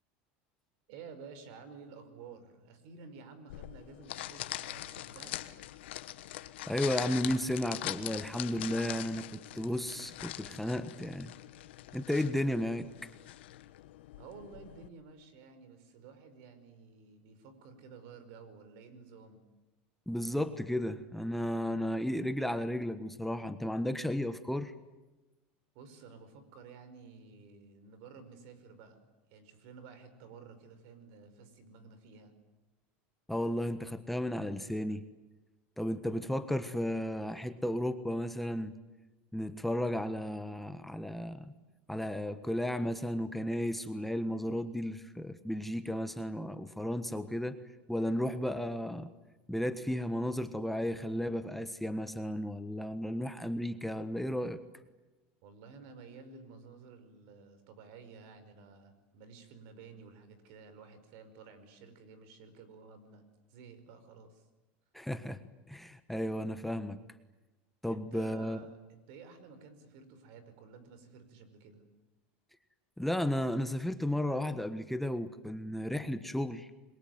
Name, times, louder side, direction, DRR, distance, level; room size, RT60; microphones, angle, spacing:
voice 1, 0.9-5.4 14.2-19.5 25.7-29.0 29.3-32.3 55.4-63.2 63.5-64.5 67.9-71.8, right 5 dB, 65° right, 11 dB, 5.1 m, -52 dB
sound 1, 3.5-14.9, left 15 dB, 85° left, 1.4 m, -43 dB
voice 2, 6.7-11.3 11.9-13.1 20.1-24.7 33.3-35.1 35.8-38.7 39.3-41.5 41.9-47.6 47.9-49.1 49.5-54.6 64.9-65.4 65.7-67.0 67.8-68.6 73.0-76.7, left 1 dB, 5° left, 9 dB, 1.3 m, -34 dB
26.5 x 22.0 x 9.6 m, 1.1 s
supercardioid pair, 115°, 6 cm